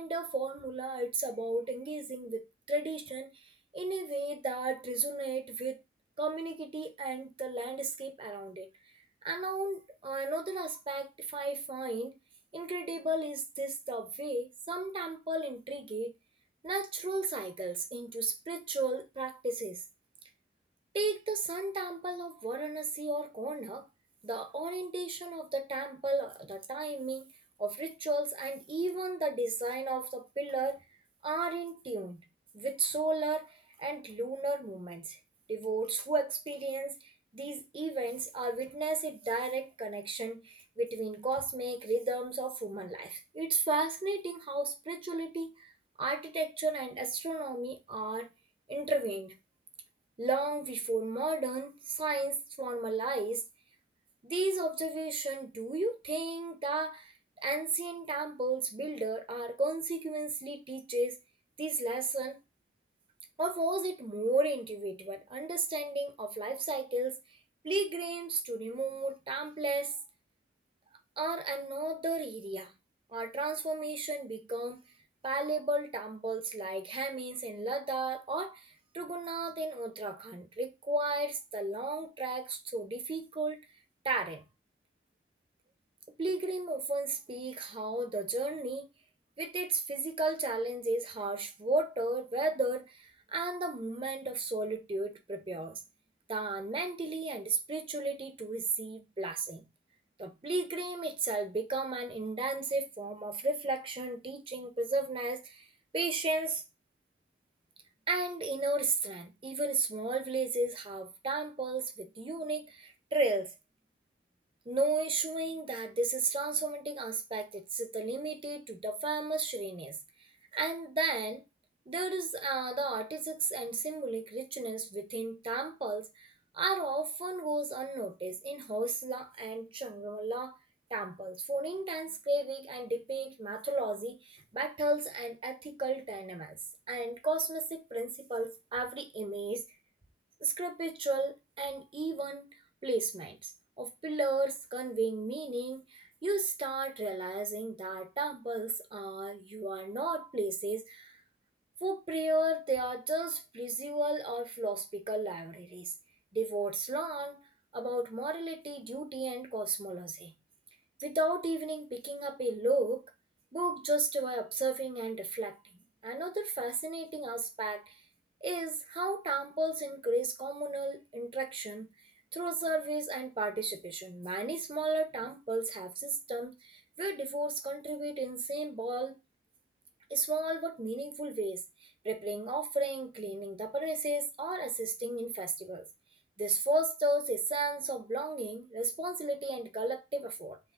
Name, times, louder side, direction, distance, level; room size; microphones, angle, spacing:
voice 1, 0.0-5.8 6.2-8.7 9.2-12.2 12.5-16.1 16.6-19.8 20.9-23.9 24.2-27.3 27.6-30.8 31.2-32.2 32.5-35.2 35.5-37.0 37.3-45.7 46.0-48.3 48.7-49.3 50.2-53.4 54.2-57.1 57.4-61.2 61.6-62.4 63.4-67.2 67.6-70.0 71.2-72.7 73.1-74.8 75.2-83.6 84.0-84.4 86.2-88.9 89.4-95.8 96.3-99.6 100.2-105.7 105.9-106.6 108.1-113.5 114.7-120.0 120.5-121.4 121.9-126.3 126.5-130.6 130.9-136.6 136.9-139.6 140.4-142.5 142.8-143.5 143.8-151.2 151.8-155.9 156.3-157.4 157.7-160.3 161.0-163.1 163.5-165.6 166.0-168.0 168.4-171.8 172.3-179.2 180.1-185.8 186.4-190.6, right 2 dB, 30° right, 0.5 m, -34 dB
5.6 x 2.0 x 3.5 m
head